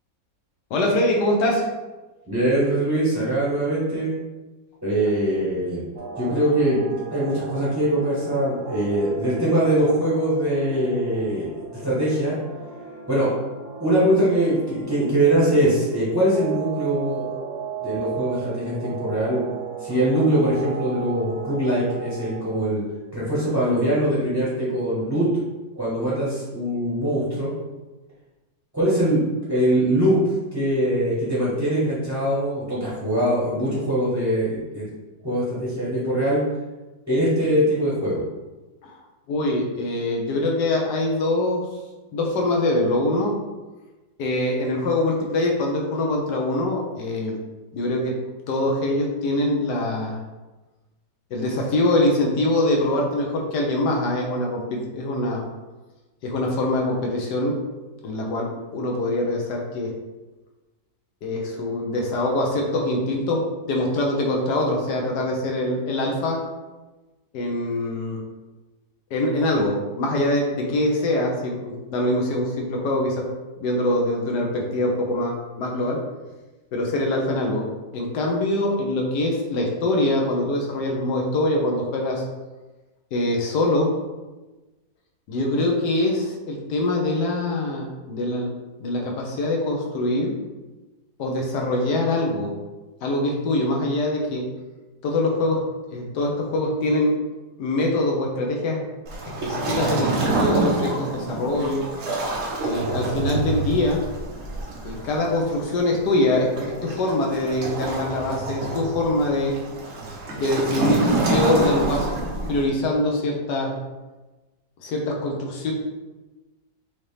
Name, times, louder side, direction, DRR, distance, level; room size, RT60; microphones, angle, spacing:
voice 1, 0.7-1.7 39.3-41.6 42.1-43.3 44.2-47.4 47.7-48.1 48.5-50.2 51.3-55.4 56.2-57.6 58.0-58.5 58.7-59.9 61.2-63.4 63.7-66.4 67.3-68.2 69.1-73.2 73.6-76.0 76.7-77.7 77.9-82.2 83.1-83.9 85.3-88.5 88.8-90.3 91.2-92.5 93.0-94.4 95.0-95.6 95.9-97.1 97.6-98.8 99.4-101.8 102.6-104.0 104.8-106.5 106.8-109.6 110.3-112.1 112.5-113.7 114.8-115.7, left 1 dB, 70° left, -1 dB, 1.3 m, -23 dB
voice 2, 2.3-4.1 4.8-5.8 6.2-12.4 13.1-13.3 13.8-17.4 17.8-19.5 19.8-22.8 23.1-25.3 25.7-27.5 28.7-29.2 29.5-30.2 30.5-34.8 35.2-36.4 37.1-38.2, right 1 dB, 10° right, -9 dB, 0.9 m, -22 dB
sound 1, 6.0-22.6, right 6 dB, 80° right, 1.5 m, -36 dB
Waves surf, 99.1-112.7, right 2 dB, 55° right, 0.9 m, -27 dB
5.0 x 2.9 x 3.3 m, 1.2 s
omnidirectional pair, 2.0 m